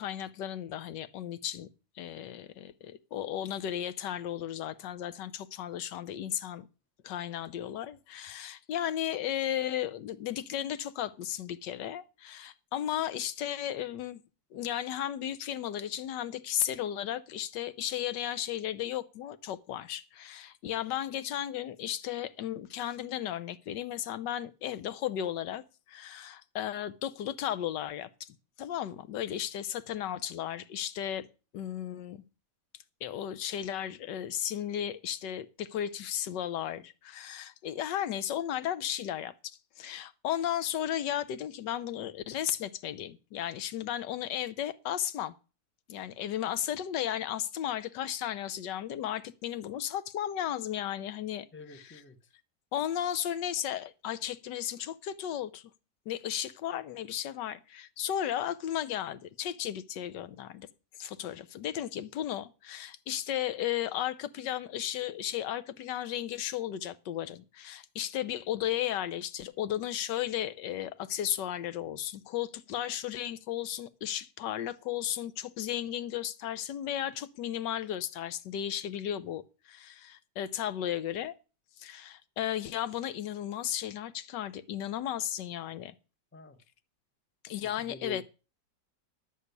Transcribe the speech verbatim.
kaynakların da hani onun için e, ona göre yeterli olur zaten. Zaten çok fazla şu anda insan kaynağı diyorlar. Yani e, dediklerinde çok haklısın bir kere. Ama işte yani hem büyük firmalar için hem de kişisel olarak işte işe yarayan şeyleri de yok mu? Çok var. Ya ben geçen gün işte kendimden örnek vereyim. Mesela ben evde hobi olarak e, dokulu tablolar yaptım. Tamam mı? Böyle işte saten alçılar, işte hmm, e, o şeyler e, simli işte dekoratif sıvalar, e, her neyse onlardan bir şeyler yaptım. Ondan sonra ya dedim ki ben bunu resmetmeliyim. Yani şimdi ben onu evde asmam. Yani evime asarım da yani astım artık kaç tane asacağım değil mi? Artık benim bunu satmam lazım yani hani. Evet, evet. Ondan sonra neyse ay çektiğim resim çok kötü oldu. Ne ışık var ne bir şey var. Sonra aklıma geldi. ChatGPT'ye gönderdim fotoğrafı. Dedim ki bunu işte e, arka plan ışığı şey arka plan rengi şu olacak duvarın. İşte bir odaya yerleştir. Odanın şöyle e, aksesuarları olsun. Koltuklar şu renk olsun. Işık parlak olsun. Çok zengin göstersin veya çok minimal göstersin. Değişebiliyor bu e, tabloya göre. E, ya bana inanılmaz şeyler çıkardı. İnanamazsın yani. Ha. Yani evet.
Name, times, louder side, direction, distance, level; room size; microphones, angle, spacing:
voice 1, 0.0-1.7 2.0-6.7 7.0-14.2 14.5-25.6 25.9-31.3 31.5-32.2 33.0-39.3 39.8-45.3 45.9-52.0 52.7-55.7 56.1-60.7 61.0-81.3 81.8-85.9 87.4-88.2, left 11 dB, 80° left, 1.4 m, -35 dB
voice 2, 51.5-52.2 86.3-86.6 87.5-88.2, left 3 dB, 10° left, 0.6 m, -45 dB
10.0 x 6.6 x 8.1 m
omnidirectional pair, 1.8 m